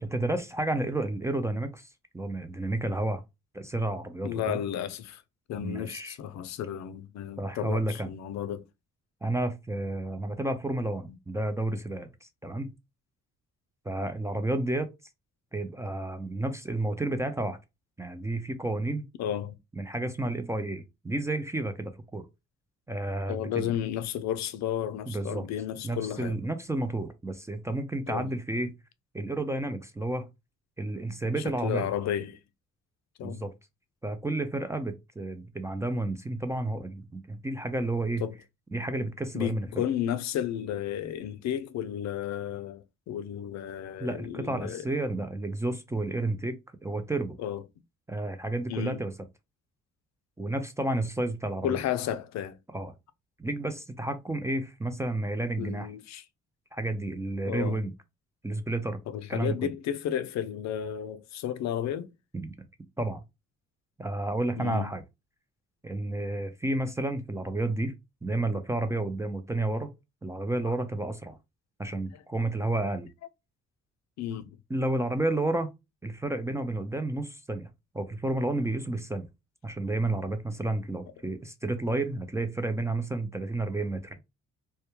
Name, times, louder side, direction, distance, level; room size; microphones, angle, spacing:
voice 1, 0.0-3.2 3.5-4.6 5.6-6.2 7.4-8.1 9.2-12.7 13.9-14.9 15.5-17.6 18.0-19.1 19.8-22.2 22.9-23.7 25.1-25.4 25.8-28.7 29.1-30.3 30.8-31.9 33.2-33.5 34.0-38.2 38.7-39.7 44.0-47.4 48.1-49.1 50.4-51.8 52.7-52.9 53.4-55.9 56.7-57.9 58.4-59.0 59.3-59.7 62.3-62.6 63.0-63.2 64.0-65.0 65.8-68.0 68.2-69.9 70.2-71.4 71.8-73.1 74.7-75.7 76.0-77.7 77.9-79.3 79.6-84.2, right 2 dB, 10° right, 0.3 m, -31 dB
voice 2, 4.2-5.2 5.5-8.6 19.2-19.6 23.3-26.4 28.1-28.3 31.6-32.4 33.2-33.5 38.2-38.4 39.3-44.9 47.4-47.6 48.7-49.0 51.6-52.6 55.6-56.2 57.5-57.8 59.1-62.1 64.6-64.9 72.1-72.2 74.2-74.6, left 10 dB, 65° left, 0.4 m, -32 dB
2.2 x 2.1 x 2.9 m
cardioid pair, 90°, 30 cm